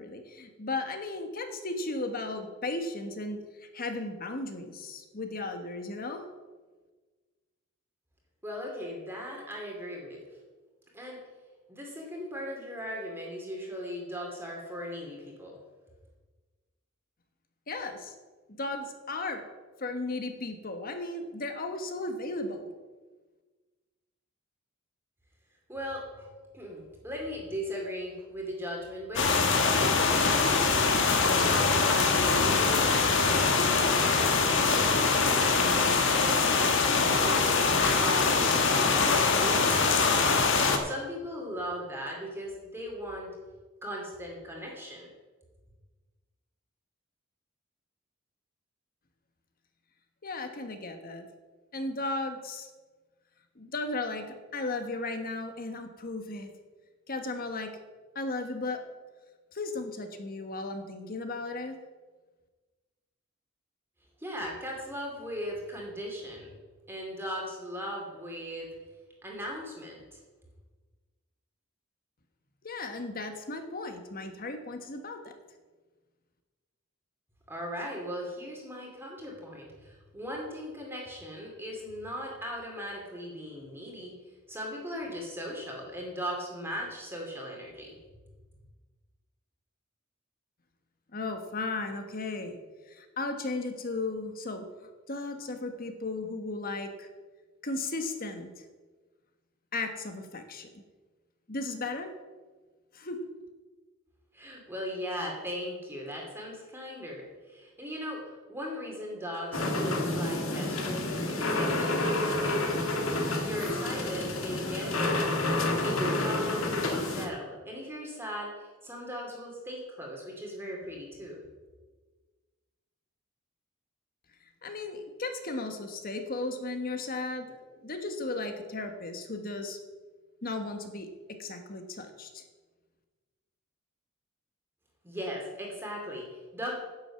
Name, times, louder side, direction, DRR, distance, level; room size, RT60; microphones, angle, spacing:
voice 1, 0.0-6.2 17.7-18.1 18.5-19.4 19.8-22.7 50.2-51.2 51.7-52.7 53.6-56.5 57.1-57.8 58.1-58.8 59.5-61.8 72.6-75.3 91.1-92.6 92.9-94.7 95.1-97.1 97.6-98.5 99.7-100.8 101.5-102.1 102.9-103.2 124.6-129.8 130.4-132.4, left 2 dB, 45° left, 7 dB, 1.3 m, -35 dB
voice 2, 8.4-10.2 10.9-11.2 11.7-15.6 25.7-26.3 26.5-30.6 31.3-38.5 38.9-43.4 43.8-45.1 64.2-66.5 66.9-68.7 69.2-70.2 77.5-84.1 84.5-88.0 104.3-108.2 108.5-113.0 113.3-121.4 135.0-136.7, equal, 10° right, -1 dB, 2.4 m, -38 dB
sound 1, 29.2-40.8, left 4 dB, 65° left, 1.4 m, -23 dB
sound 2, 109.5-117.3, left 2 dB, 90° left, 1.8 m, -29 dB
10.5 x 7.6 x 7.1 m, 1.3 s
head